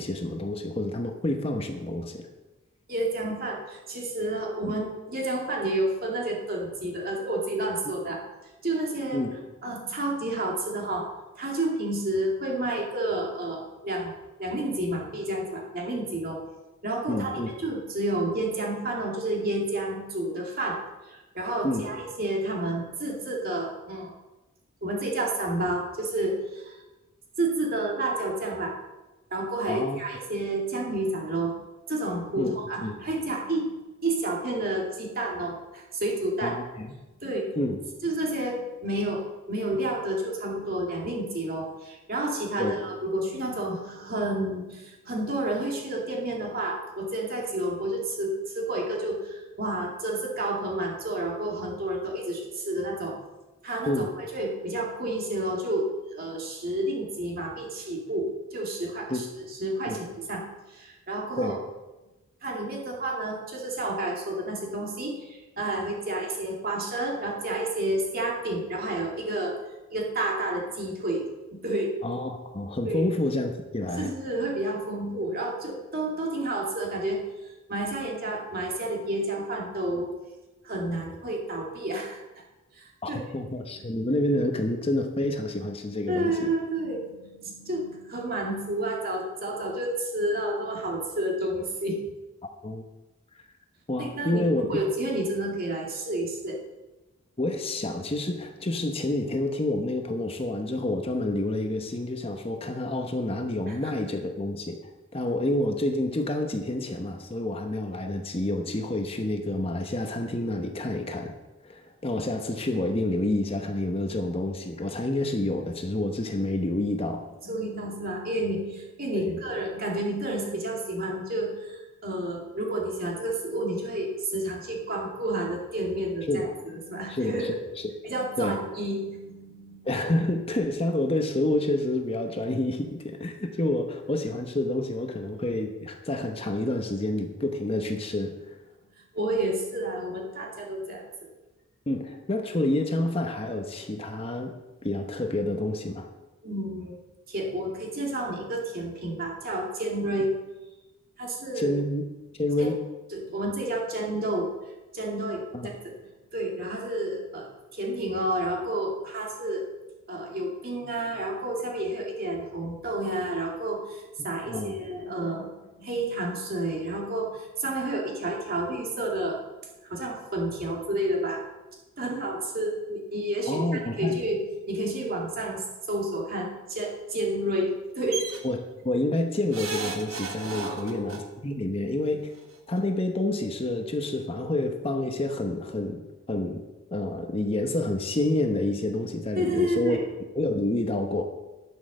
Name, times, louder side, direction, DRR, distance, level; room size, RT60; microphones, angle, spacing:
voice 1, 0.0-2.3 9.1-9.3 17.1-17.5 21.6-21.9 29.7-30.0 32.4-32.6 32.8-33.0 36.4-36.9 37.6-37.8 42.6-42.7 53.9-54.1 59.1-59.2 59.9-60.0 61.4-61.6 72.0-74.1 83.0-86.5 92.6-92.8 93.9-94.7 97.4-111.3 111.6-117.2 119.1-119.4 126.3-126.5 127.1-127.9 128.4-128.6 129.8-138.3 141.9-144.5 144.8-146.1 151.5-152.0 152.4-152.8 155.5-155.7 164.5-164.7 173.5-174.2 178.4-182.2 182.7-186.0 186.3-186.6 186.9-190.0 190.3-191.2, left 1 dB, 30° left, 5 dB, 0.9 m, -28 dB
voice 2, 2.9-8.2 8.6-9.2 9.6-11.1 11.4-14.1 14.4-16.4 16.8-20.8 21.1-24.1 24.8-26.8 27.4-28.8 29.3-31.5 31.9-33.7 34.0-36.6 37.2-37.5 38.0-53.2 53.6-61.6 62.4-69.6 69.9-71.9 72.8-73.1 74.0-80.1 80.6-82.2 82.7-83.2 86.1-92.0 94.0-96.6 103.7-103.8 117.4-127.6 128.0-129.8 139.1-141.0 146.4-147.0 147.3-150.3 151.2-151.7 152.6-152.7 153.1-154.5 154.9-155.9 156.3-159.6 160.1-169.4 169.8-171.4 172.0-178.3 180.6-181.2 189.3-190.1, right 1 dB, 45° right, -1 dB, 2.5 m, -30 dB
sound 1, 178.1-178.4 179.5-181.2 182.4-182.5 182.8-182.9, right 4 dB, 90° right, 1.4 m, -34 dB
11.0 x 6.4 x 6.5 m, 1.1 s
head